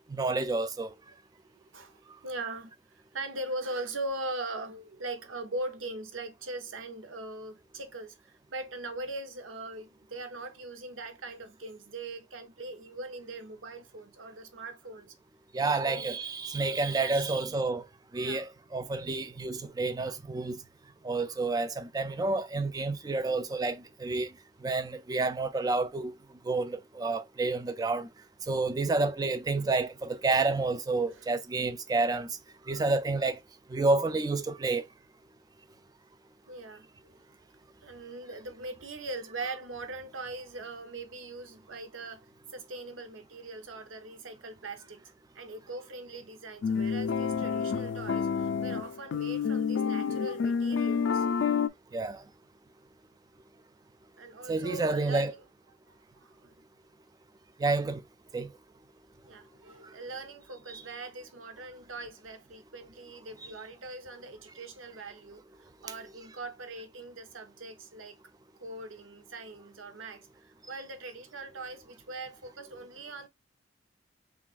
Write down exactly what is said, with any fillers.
knowledge also. Yeah, and there was also uh, like uh, board games like chess and uh, checkers. But nowadays, uh, they are not using that kind of games. They can play even in their mobile phones or the smartphones. Yeah, like uh, snake and ladders also we Yeah, oftenly used to play in our schools also, and sometimes you know in games period also, like we when we are not allowed to go on the, uh, play on the ground. So these are the play things like for the carom also, chess games, caroms. These are the things like we oftenly used to play. yeah. And the materials where modern toys uh, may be used by the sustainable materials or the recycled plastics and eco-friendly designs, whereas these traditional toys were often made from these natural materials. Yeah. And So these are also the things like, learning, yeah, you could say. yeah, learning focus where these modern toys were frequently they prioritize on the educational value or incorporating the subjects like coding, science or maths, while the traditional toys which were focused only on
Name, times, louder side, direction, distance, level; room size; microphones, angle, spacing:
voice 1, 0.1-0.9 15.5-17.9 18.1-20.6 21.0-24.3 24.6-26.1 26.4-28.1 28.5-32.3 32.7-33.4 33.7-34.9 51.9-52.2 54.5-55.3 57.6-58.0 58.3-58.5 60.7-60.8, right 3 dB, 20° right, 0.3 m, -29 dB
voice 2, 1.5-15.2 15.8-16.1 17.0-17.5 18.2-18.5 31.1-31.2 36.5-37.2 37.8-42.3 42.5-51.3 54.2-55.4 56.2-56.5 59.3-68.2 68.6-73.3, right 2 dB, 80° right, 0.8 m, -41 dB
sound 1, 46.6-51.7, left 6 dB, 65° left, 0.4 m, -29 dB
5.6 x 2.4 x 2.4 m
head